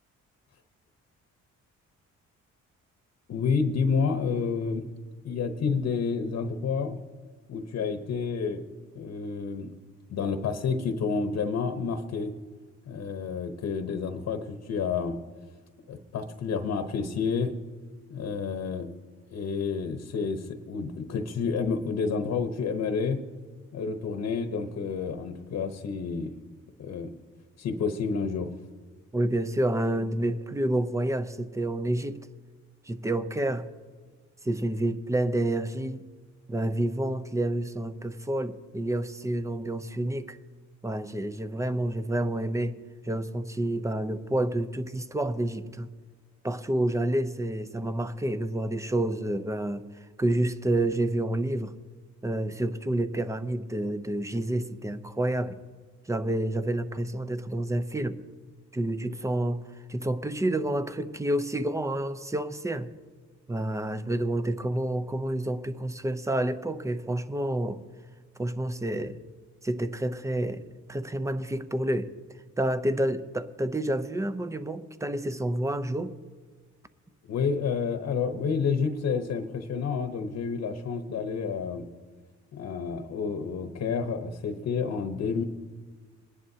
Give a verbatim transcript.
Oui, dis-moi, euh, y a-t-il des endroits où tu as été euh, dans le passé qui t'ont vraiment marqué, euh, que des endroits que tu as particulièrement appréciés euh, et c'est, c'est- ou que tu aimes, ou des endroits où tu aimerais retourner, donc euh, en tout cas si, euh, si possible un jour. Oui, bien sûr, un de mes plus beaux voyages, c'était en Égypte. J'étais au Caire. C'est une ville pleine d'énergie, ben, vivante, les rues sont un peu folles. Il y a aussi une ambiance unique. Ouais, j'ai, j'ai vraiment, j'ai vraiment aimé. J'ai ressenti ben, le poids de toute l'histoire d'Égypte. Partout où j'allais, c'est, ça m'a marqué de voir des choses euh, ben, que juste euh, j'ai vues en livre. Euh, surtout les pyramides de, de Gizeh, c'était incroyable. J'avais, j'avais l'impression d'être dans un film. Tu, tu te sens, tu te sens petit devant un truc qui est aussi grand, hein, aussi ancien. Bah, je me demandais comment, comment ils ont pu construire ça à l'époque. Et franchement, franchement, c'est, c'était très, très, très, très magnifique pour l'œil. T'as, t'es- t'as, t'as- t'as déjà vu un monument qui t'a laissé sans voix un jour? Oui, euh, alors oui, l'Égypte c'est c'est impressionnant, hein. Donc j'ai eu la chance d'aller euh, euh, au, au Caire. C'était en deux mille.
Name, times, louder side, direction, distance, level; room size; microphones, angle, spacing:
voice 1, 3.3-4.9 5.2-7.0 7.5-8.7 8.9-9.7 10.1-12.3 12.9-15.2 15.9-17.5 18.1-18.9 19.3-23.2 23.7-26.4 26.8-27.2 27.6-28.5 77.3-81.9 82.5-85.4, left 5 dB, 60° left, 1.0 m, -29 dB
voice 2, 29.1-32.2 32.9-33.7 34.4-36.0 36.5-40.4 40.8-42.8 43.0-45.9 46.4-49.9 50.2-51.7 52.2-55.6 56.1-58.2 58.7-59.6 59.9-62.9 63.5-67.8 68.4-69.2 69.6-70.6 70.9-72.1 72.6-76.1, right 1 dB, 10° right, 0.7 m, -29 dB
20.5 x 11.0 x 2.8 m
cardioid pair, 90°, 30 cm